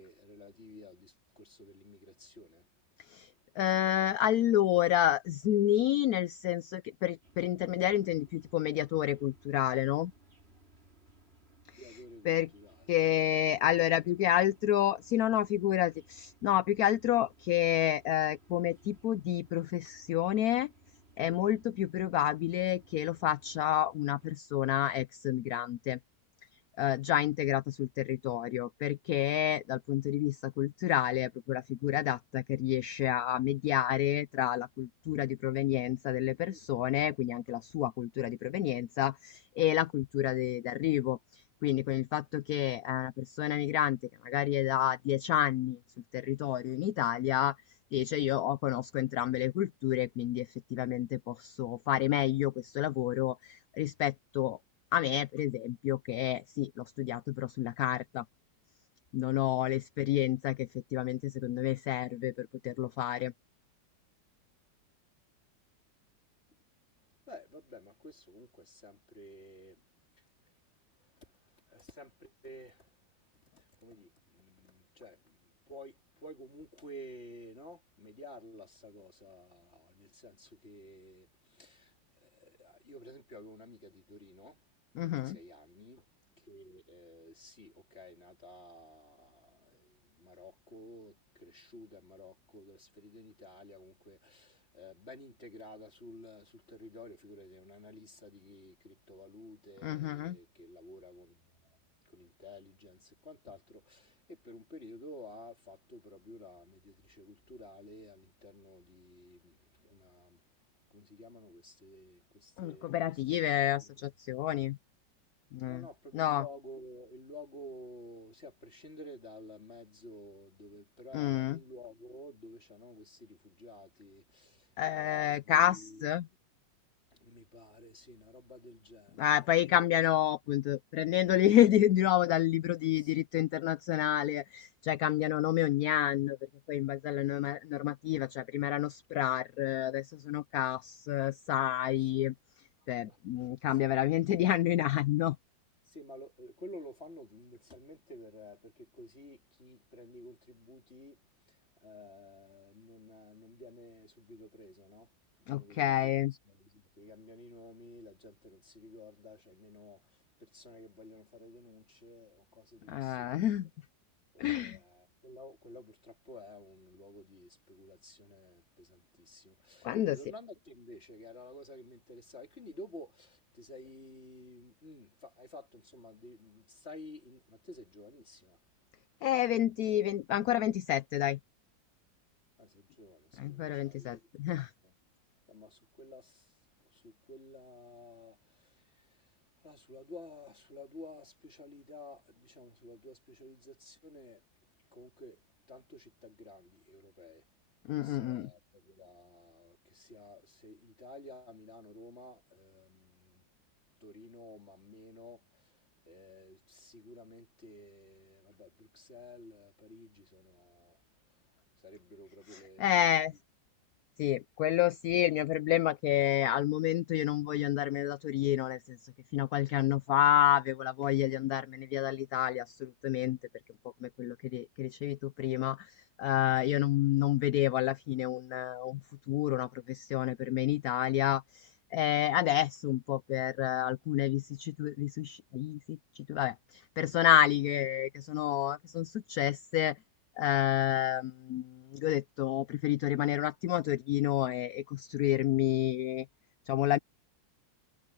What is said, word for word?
relativi al discorso dell'immigrazione? Eh, allora, S N I nel senso che per, per intermediario intendi più tipo mediatore culturale, no? Mediatore culturale. Perché allora più che altro, sì, no, no, figurati, no, più che altro che eh, come tipo di professione è molto più probabile che lo faccia una persona ex migrante, eh, già integrata sul territorio, perché dal punto di vista culturale è proprio la figura adatta che riesce a mediare tra la cultura di provenienza delle persone, quindi anche la sua cultura di provenienza, e la cultura de- d'arrivo. Quindi con il fatto che è una persona migrante che magari è da dieci anni sul territorio in Italia, dice io ho- conosco entrambe le culture, quindi effettivamente posso fare meglio questo lavoro rispetto a me, per esempio, che sì, l'ho studiato però sulla carta, non ho l'esperienza che effettivamente secondo me serve per poterlo fare. Beh, vabbè, ma questo comunque è sempre, è sempre, come dire, mm, cioè, puoi, puoi comunque, no? Mediarla sta cosa, nel senso che eh, io per esempio avevo un'amica di Torino di Mhm. sei anni che eh, sì, ok, è nata in Marocco, cresciuta in Marocco, trasferita in Italia, comunque eh, ben integrata sul, sul territorio, figurati, è un analista di criptovalute Mhm. eh, che lavora con, con intelligence e quant'altro, e per un periodo ha fatto proprio la mediatrice culturale all'interno di una, come si chiamano queste, Mm, queste Cooperative, istituzioni? associazioni. No, Mm. no, proprio il No. luogo, il luogo, sì, a prescindere dal mezzo dove, però è un Mm. luogo dove c'erano questi rifugiati, eh, Eh, cast. di, mi pare, sì, una roba del Eh, genere. poi E cambiano, appunto, prendendoli di, di nuovo dal libro di diritto internazionale, cioè cambiano nome ogni anno, perché poi in base alla norma- normativa, cioè prima erano SPRAR, adesso sono C A S, S A I, cioè, mm, cambia sì, veramente di anno in anno. sì, ma lo- eh, quello lo fanno tendenzialmente per- perché così chi prende i contributi eh, non, non viene subito preso, no? Diciamo Ok. così, perché se ad esempio cambiano i nomi, la gente non si ricorda, c'è meno persone che vogliono fare denunce o cose di questo tipo. Eh. Eh, quello, quello purtroppo è un luogo di speculazione pesantissimo. Comunque, Quando si... tornando a te invece, che era la cosa che mi interessava, e quindi dopo ti sei, mm, fa- hai fatto, insomma, dei- stai, in- ma te sei giovanissima, Eh, venti, venti ancora ventisette, dai. ah, sei giovane, sì, Ancora c'hai, ventisette. eh, ma su quella, s- su quella, allora, sulla tua, sulla tua specialità, diciamo, sulla tua specializzazione, comunque, tanto città grandi europee. Mm, mm, Questa mm. è proprio la, che sia se Italia, Milano, Roma, ehm, Torino, ma meno, eh, sicuramente, vabbè, Bruxelles, Parigi sono, sarebbero proprio le, le Eh, grandi. sì, quello sì, il mio problema è che al momento io non voglio andarmene da Torino, nel senso che fino a qualche anno fa avevo la voglia di andarmene via dall'Italia, assolutamente, perché un po' come quello che, di- che dicevi tu prima, eh, io non, non vedevo alla fine un, un futuro, una professione per me in Italia. Eh, adesso un po' per eh, alcune vicissitudini, personali che, che sono, che sono successe. Ehm, io ho detto, ho preferito rimanere un attimo a Torino e, e costruirmi, diciamo, la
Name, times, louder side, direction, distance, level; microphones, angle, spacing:
voice 1, 0.0-3.0 3.3-3.4 11.7-14.0 14.4-14.5 36.5-36.7 67.3-69.8 70.1-70.5 71.0-73.0 73.4-84.6 85.0-86.1 86.4-101.6 102.1-110.4 110.9-114.1 115.6-126.1 127.1-129.9 132.9-133.1 142.0-142.1 143.0-143.8 145.8-155.1 155.4-163.7 164.3-178.6 179.8-180.0 182.6-184.3 184.8-185.0 185.5-194.4 194.9-195.4 195.7-197.5 198.0-203.5 204.0-211.0 211.3-211.5 211.8-213.2, left 1 dB, 35° left, 3.5 m, -52 dB
voice 2, 3.0-3.3 3.6-10.1 12.3-12.5 12.9-20.7 21.2-26.0 26.8-45.8 46.1-47.6 47.9-54.6 54.9-58.2 59.1-63.3 85.0-85.4 99.8-100.4 112.6-114.8 115.5-115.8 116.1-116.4 121.1-121.6 124.8-126.3 129.2-136.4 136.7-142.3 142.9-145.4 155.5-156.3 162.9-163.6 164.4-164.8 169.8-170.2 179.2-181.4 183.4-184.7 197.9-198.5 212.5-213.3 214.2-223.4 224.0-229.0 229.3-240.0 240.4-246.3 246.7-247.0, left 13 dB, 70° left, 0.9 m, -29 dB
sound 1, 7.2-24.4, right 2 dB, 30° right, 3.7 m, -62 dB
omnidirectional pair, 2.0 m